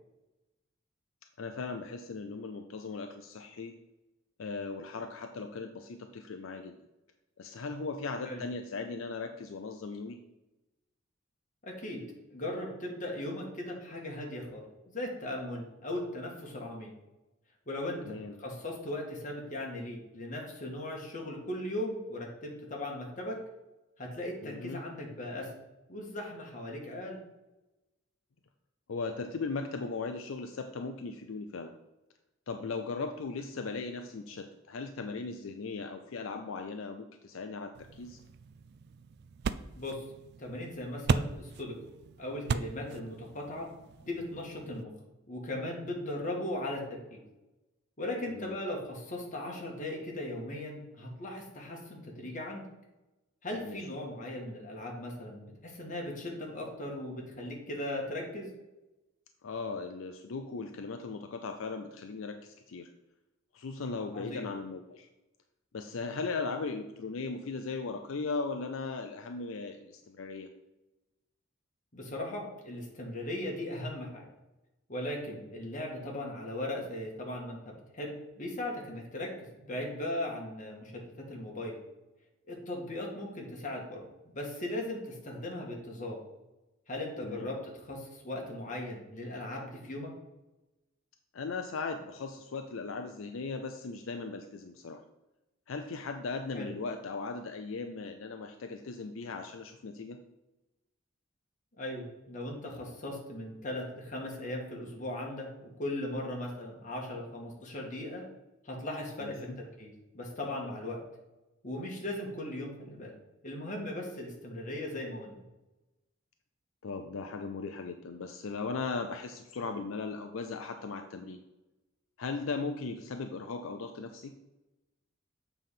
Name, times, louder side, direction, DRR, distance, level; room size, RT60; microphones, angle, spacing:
voice 1, 1.4-3.7 4.4-6.7 7.4-10.2 18.0-18.4 24.4-24.8 28.9-31.7 32.5-38.2 48.3-48.5 53.6-54.0 59.4-62.9 63.5-65.1 65.7-70.5 87.2-87.5 91.3-95.0 95.7-100.2 109.2-109.6 116.8-121.4 122.2-124.3, left 4 dB, 75° left, 6 dB, 0.5 m, -38 dB
voice 2, 11.6-12.0 12.3-16.9 17.7-23.3 24.0-25.5 25.9-27.2 39.7-40.0 40.4-41.7 42.2-43.7 44.0-44.9 45.3-47.2 48.0-52.6 53.4-58.5 64.1-64.5 71.9-74.2 74.9-77.6 77.9-80.9 81.3-81.7 82.5-84.0 84.3-86.2 86.9-90.1 96.5-96.7 101.8-108.2 108.6-111.0 111.6-113.1 113.4-115.4, left 1 dB, 40° left, 0 dB, 1.7 m, -38 dB
sound 1, 37.7-44.8, right 5 dB, 55° right, 0.3 m, -37 dB
7.5 x 3.5 x 5.6 m, 1.0 s
head